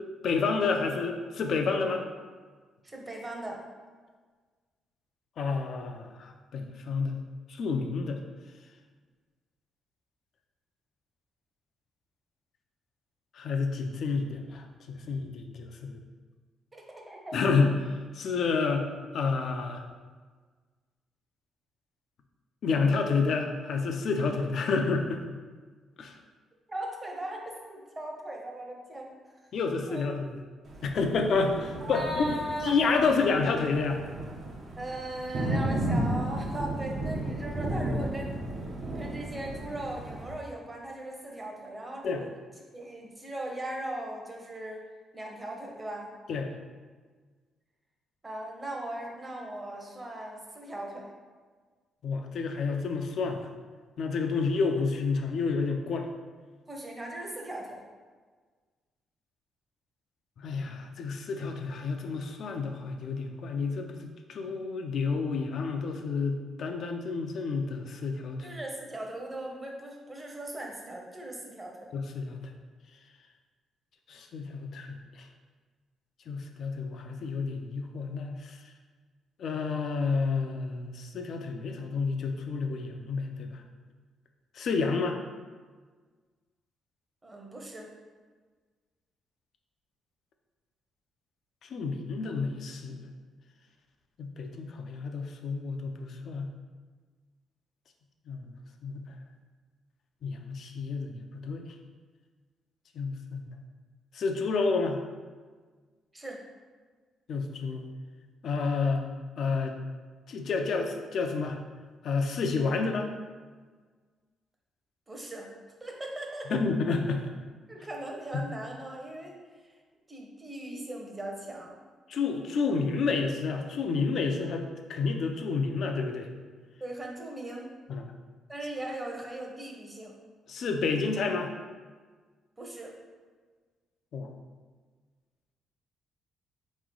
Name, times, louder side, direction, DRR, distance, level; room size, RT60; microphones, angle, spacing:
voice 1, 0.2-2.0 5.4-7.2 7.6-8.2 13.4-14.6 15.1-16.0 17.3-18.9 19.1-19.8 22.6-25.2 26.0-26.1 29.5-30.3 30.8-32.3 32.6-34.0 42.0-42.2 46.3-46.5 52.0-53.5 54.0-56.1 60.4-68.5 71.9-72.4 74.1-75.3 76.3-78.6 79.4-83.6 84.6-85.2 91.7-93.0 94.2-96.5 98.3-98.4 98.8-99.0 100.2-101.6 103.0-103.4 104.1-105.0 107.3-107.8 108.4-109.0 109.4-109.8 110.3-111.6 112.0-113.1 116.5-117.3 118.3-118.4 122.1-126.3 127.9-128.0 130.5-131.5 134.1-134.3, left 4 dB, 65° left, 4 dB, 0.5 m, -29 dB
voice 2, 2.8-3.6 16.7-17.4 26.7-29.1 29.9-30.4 31.8-32.8 34.8-38.3 38.9-42.3 42.7-44.8 45.1-46.1 48.2-51.1 56.7-57.8 68.4-71.7 84.9-85.2 87.2-87.9 106.1-106.4 115.1-115.5 115.8-116.6 117.7-119.3 120.1-121.8 126.8-127.7 128.5-130.1 132.6-132.9, right 1 dB, 20° right, 0 dB, 0.9 m, -38 dB
Thunder, 30.7-40.3, right 1 dB, 50° right, 0.9 m, -34 dB
4.4 x 3.1 x 3.8 m, 1.5 s
cardioid pair, 90°, 0 cm